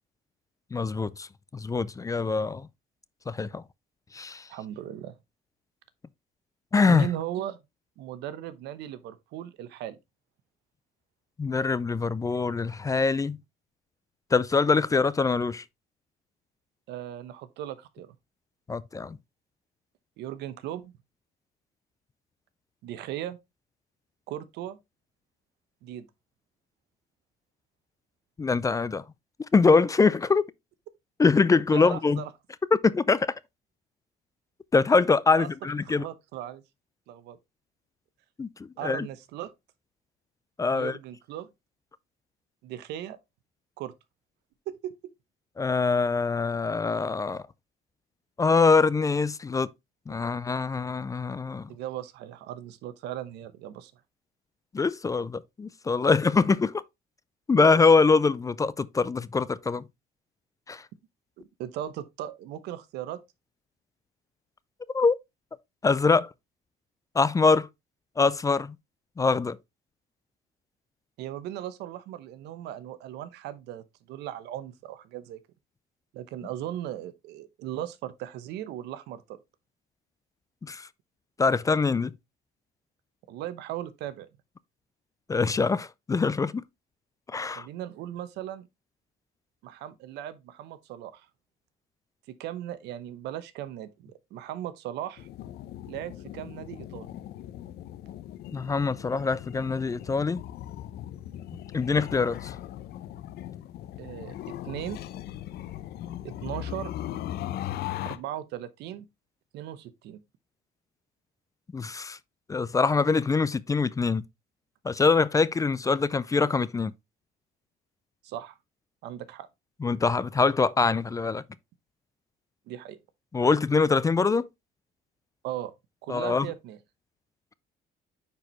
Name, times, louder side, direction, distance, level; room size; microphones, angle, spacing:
voice 1, 0.7-1.3 1.5-2.7 3.3-3.6 4.1-4.5 6.7-7.1 11.4-13.4 14.3-15.6 18.7-19.2 28.4-29.0 29.5-30.4 31.2-32.2 32.8-33.3 34.7-36.1 38.4-39.1 40.6-40.9 45.6-47.4 48.4-49.7 50.1-51.7 54.7-56.8 57.5-59.8 60.7-60.8 64.9-65.1 65.8-66.3 67.2-67.7 68.2-68.7 69.2-69.6 80.6-80.9 81.4-82.1 85.3-86.6 87.3-87.7 98.5-100.4 101.7-102.5 111.7-112.2 112.5-114.2 114.8-116.9 119.8-121.4 123.3-124.5 126.1-126.5, left 4 dB, 20° left, 0.4 m, -24 dB
voice 2, 4.5-5.1 6.9-7.6 8.0-10.0 16.9-18.1 20.2-20.9 22.8-23.4 24.3-24.8 25.8-26.1 31.7-32.3 35.3-35.5 35.8-36.6 37.1-37.4 38.8-39.5 40.7-41.5 42.6-43.2 43.8-43.9 44.7-44.9 51.7-53.9 61.4-63.2 71.2-75.4 76.1-79.4 83.3-84.3 87.5-88.7 89.6-91.3 92.3-95.3 95.9-97.1 104.0-105.0 106.2-106.9 108.0-109.1 109.5-110.2 118.2-118.6 119.0-119.5 122.7-123.0 125.4-125.7 126.0-126.8, right 12 dB, 85° right, 0.9 m, -37 dB
sound 1, 95.2-108.2, left 12 dB, 70° left, 0.7 m, -39 dB
9.6 x 4.5 x 3.0 m
cardioid pair, 110°, 17 cm